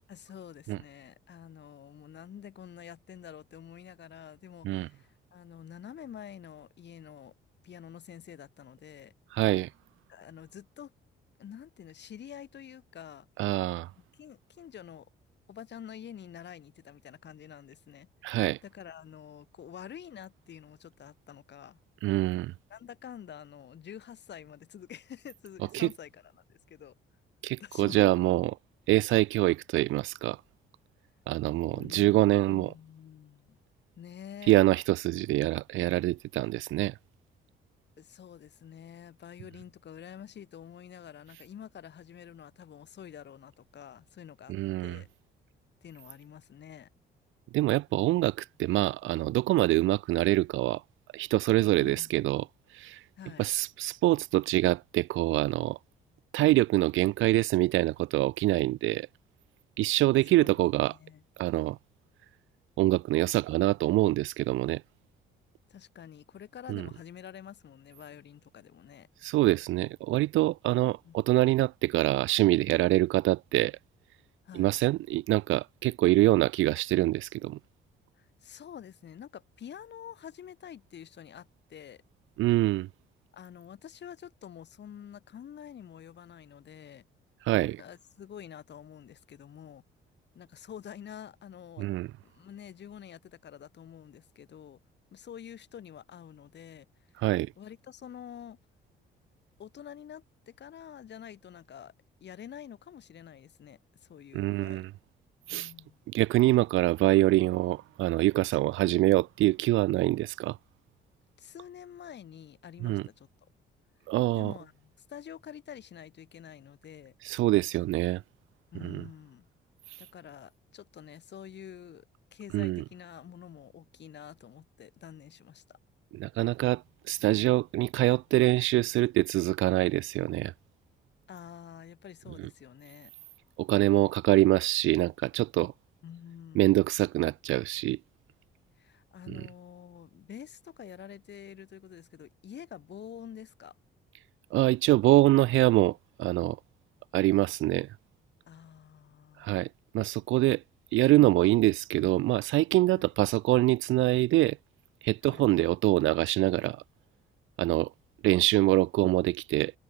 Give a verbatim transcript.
あ、そうでうん。すね。あの、もうなんでこんなやってんだろうって思いながら、でも、うん。あの、斜め前の家のピアノの先生だったので、はい。あの、ずっと、なんていうの、知り合いというか、あ近、近所のおばちゃんの家に習いに行ってたみたいな感じなんですね。あ、はい。だから、あの、こう、悪いなっていうのもちょっとあったのか、うん。なんだかんだ、あの、じゅうはっさいまで続け、続あ、け、3け、歳からなんですけど、結構じゃあもう、英才教育といいますか、あのもううじゅうごねんもん、ピアノね一筋でやら、やられてたんですね。え、そうですね。バイオリンとか羨ましいと思いながら、なんか今から始めるのは多分遅いだろうなとか、そういうのがあっうん。て、っていうのはありますね。でもやっぱ音楽ってまあ、あの、どこまで上手くなれるかは人それぞれですけど、やっぱはい。ス、スポーツと違って、こう、あの、体力の限界ですみたいなことは起きないんで、一生できるそうですとこが、ね。あの、音楽の良さかなと思うんですけどもね。確かに、これからでもうん。始められますもんね、バイオリンとかでもね。そうですね。割と、あの、大人になってから趣味でやられる方っていはい。ませんいなんか結構いるような気がしてるんですけども。そうですね。なんかピアノを始めたいっていう人に会って、うん。あの、私はちょっともうそんな考えにも及ばないので、はい。あ、すごいなとは思うんですけども、なんか壮大な、あの、うん。ね、じゅうごねんやってたからだと思うんですけど、そういう人には会うので、はい。割とその、大人になってからじゃないとなんか、やれないのかもしれないですね。そういうう場合。ん。うん、逆に今からバイオリンを、あの、ゆかさんを始めようっていう気はないんですか？数年前にありました、うん。ちょっと。ああ、でも、スタジオ借りたりしないといけないので、そうですよね。ううん。ん。だから、ちょっとね、そういう経うん。済的なものも大きいなと思って断念しました。なかなかスタジオに通って練習するって続かないですよね。ああ、やっぱりそうでうん。すよね。お金もかかりますし、なんかちょっとうん。めんどくさくなっちゃうし。あうん。のーベースとかやられているということですけど、家が防音ですか？あ、一応防音の部屋も、あの、ありますね。あはい。まあそこでやるのもいいんですけど、まあ最近だとパソコンにつないで、ヘッドあー、はい。ホンで音を流しながら、あの、練習も録音もできて、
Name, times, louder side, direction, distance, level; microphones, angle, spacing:
voice 1, 0.1-7.3 7.6-9.1 10.1-10.9 11.4-13.3 14.0-15.1 15.5-21.8 22.7-26.9 27.6-28.1 31.7-32.2 32.5-33.6 34.0-34.6 38.0-45.1 45.8-46.9 51.8-52.1 53.2-53.4 60.3-60.6 60.9-61.2 65.7-69.1 71.0-71.1 74.4-74.7 78.2-82.0 83.3-87.0 87.8-89.8 90.3-91.9 92.2-94.8 95.1-96.9 97.6-98.6 99.6-101.9 102.2-104.8 105.5-106.0 111.4-113.3 114.3-117.1 118.7-119.5 120.0-122.0 122.3-125.8 131.3-133.1 136.0-136.7 138.8-143.7 148.5-149.5 152.9-153.1 155.2-155.5, left 9 dB, 60° left, 6.9 m, -47 dB
voice 2, 9.3-9.7 13.4-13.9 18.2-18.6 22.0-22.5 25.7-25.9 27.4-28.5 28.9-30.4 31.3-32.7 34.5-37.0 44.5-45.0 47.5-50.8 51.1-53.1 53.4-55.8 56.3-59.1 59.8-61.0 61.4-61.8 62.8-64.8 66.7-66.9 69.2-73.8 74.5-77.6 82.4-82.9 87.4-87.8 91.8-92.1 97.2-97.5 104.3-104.9 105.5-105.7 106.1-110.6 112.8-113.0 114.1-114.5 117.2-118.2 118.8-119.0 119.9-120.1 122.5-122.8 126.1-130.5 133.6-135.7 136.6-138.0 139.3-139.4 144.5-146.6 147.1-148.0 149.4-149.7 149.9-150.6 150.9-154.6 155.0-156.8 157.6-157.9 158.2-159.7, right 17 dB, 80° right, 0.4 m, -25 dB
cardioid pair, 90°, 20 cm